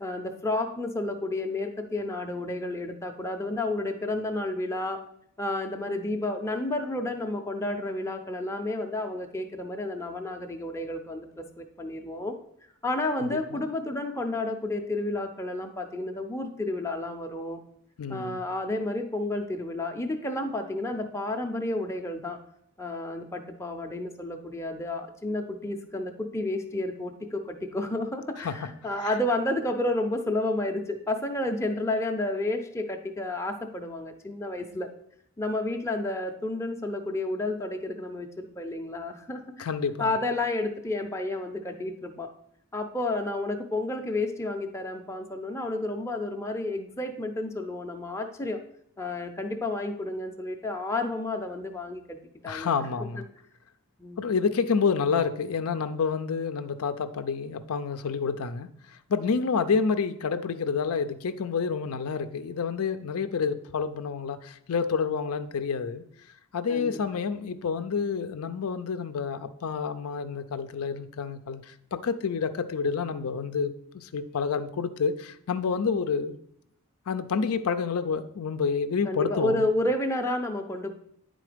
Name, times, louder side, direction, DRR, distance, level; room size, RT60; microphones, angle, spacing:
voice 1, 0.0-5.0 5.4-12.4 12.8-17.6 18.1-22.4 22.8-34.9 35.4-39.7 40.0-42.3 42.7-48.6 49.0-52.2 52.4-52.7 53.0-53.2 54.0-54.2 66.7-67.0 79.0-80.9, left 2 dB, 15° left, 3 dB, 0.5 m, -31 dB
voice 2, 18.0-18.4 28.4-28.6 39.6-40.1 52.4-53.3 54.2-58.7 59.1-66.0 66.5-76.4 77.1-79.7, left 5 dB, 80° left, 10 dB, 0.5 m, -28 dB
9.2 x 3.9 x 5.0 m, 0.71 s
head